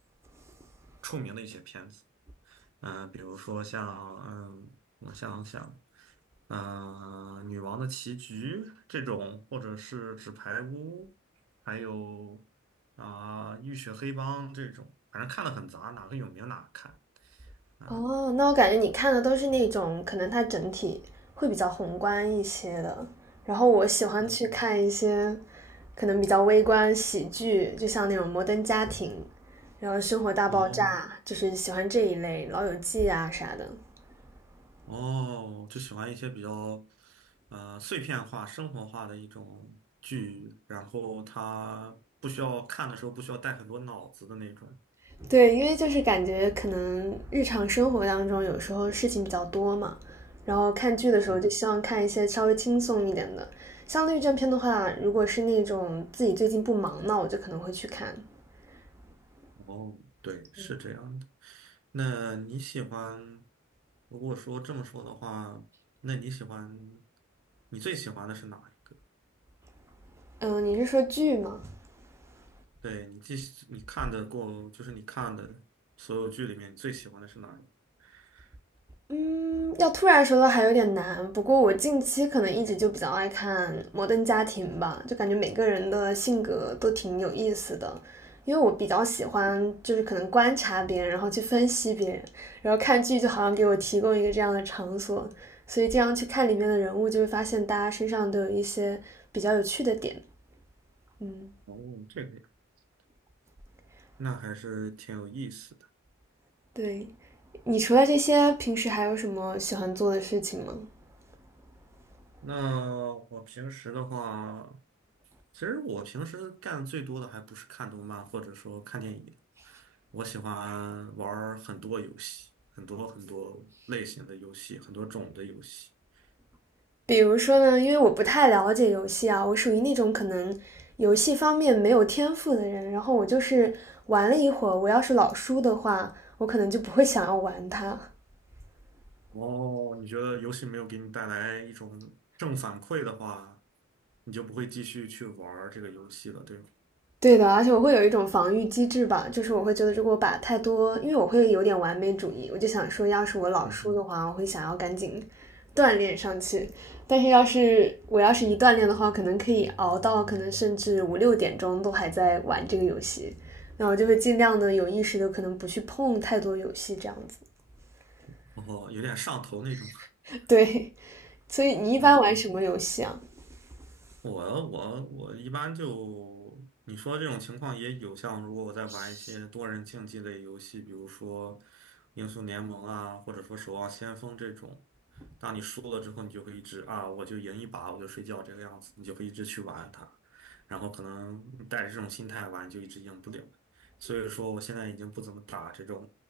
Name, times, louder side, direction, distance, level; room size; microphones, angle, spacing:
voice 1, 1.0-2.0 2.5-4.7 5.0-6.1 6.5-11.1 11.7-12.4 13.0-17.0 17.8-18.0 24.2-24.6 30.5-31.0 34.9-39.8 40.0-44.8 51.3-51.6 59.7-63.4 64.1-65.6 66.0-67.0 67.7-68.7 72.8-75.6 76.0-77.7 78.0-78.5 101.7-102.4 104.2-105.8 112.4-114.8 115.5-119.3 119.6-122.5 122.8-125.9 139.3-143.6 144.3-146.7 153.6-154.0 168.6-170.1 172.0-172.4 174.2-184.8 185.4-193.5 193.8-196.1, right 6 dB, 80° right, 0.4 m, -38 dB
voice 2, 17.9-21.0 21.4-23.1 23.5-25.7 26.0-29.3 29.8-33.8 45.2-50.2 50.5-58.2 60.6-60.7 70.4-71.7 79.1-100.2 101.2-101.5 106.8-107.1 107.7-110.9 127.1-136.1 136.4-138.1 147.2-155.5 155.8-167.3 170.3-173.2, right 2 dB, 15° right, 0.4 m, -25 dB
5.1 x 2.2 x 2.2 m
head